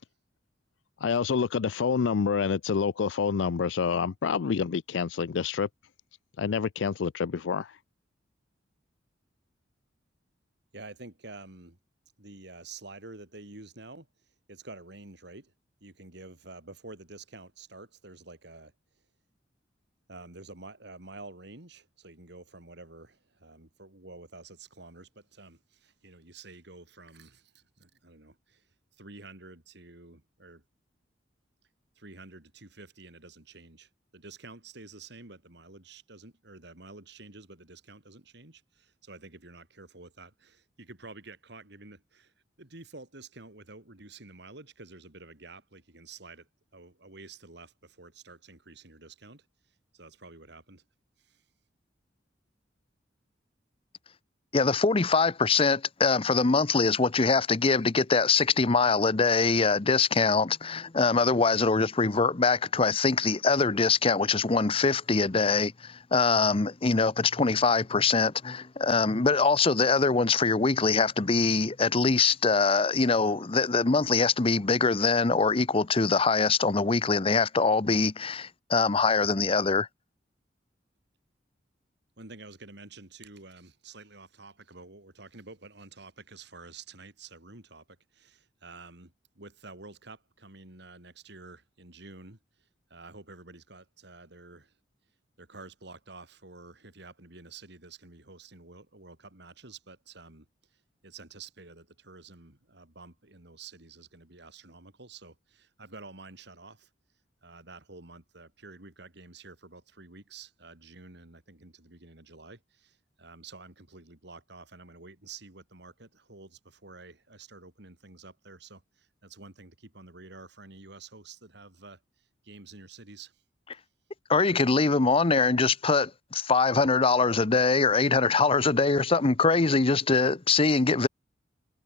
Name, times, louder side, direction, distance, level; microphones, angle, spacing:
voice 1, 1.0-5.7 6.4-7.7, left 6 dB, 75° left, 0.4 m, -27 dB
voice 2, 10.7-11.8 12.2-14.1 14.5-15.5 15.8-18.7 20.1-28.6 29.0-30.6 32.0-42.3 42.6-49.4 49.9-50.8 51.2-51.4 82.2-87.8 88.1-92.4 92.9-94.7 95.4-100.5 101.0-106.9 107.4-122.0 122.4-123.4, right 3 dB, 65° right, 3.5 m, -49 dB
voice 3, 54.5-79.9 124.3-131.1, left 4 dB, 30° left, 0.7 m, -23 dB
head